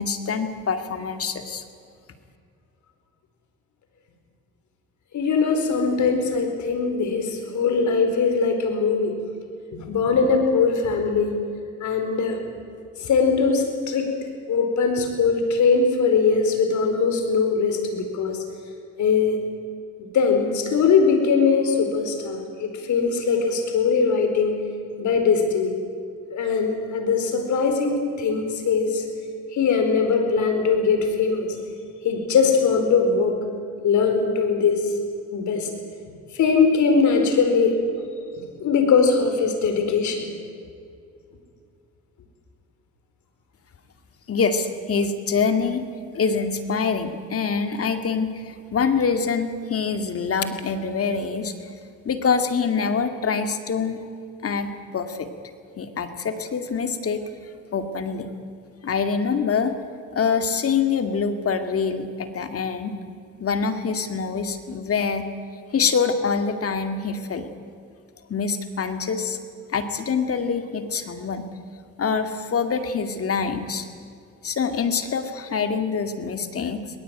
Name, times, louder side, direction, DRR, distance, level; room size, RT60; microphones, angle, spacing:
voice 1, 0.0-1.6 44.3-45.9 46.1-51.5 52.0-54.0 54.4-55.3 55.8-57.2 57.7-58.3 58.8-59.7 60.1-62.9 63.4-65.3 65.7-67.5 68.3-69.4 69.7-71.5 72.0-73.9 74.4-76.8, left 5 dB, 50° left, 7 dB, 2.4 m, -25 dB
voice 2, 5.1-9.1 9.7-11.3 11.8-12.4 13.0-14.1 14.5-18.4 19.0-19.4 20.1-24.6 25.0-25.7 26.3-29.0 29.5-31.5 32.0-33.4 33.8-34.8 35.3-35.7 36.3-37.7 38.4-40.3, left 5 dB, 70° left, 5 dB, 4.7 m, -21 dB
21.5 x 21.5 x 9.1 m, 2.3 s
cardioid pair, 90°, 30 cm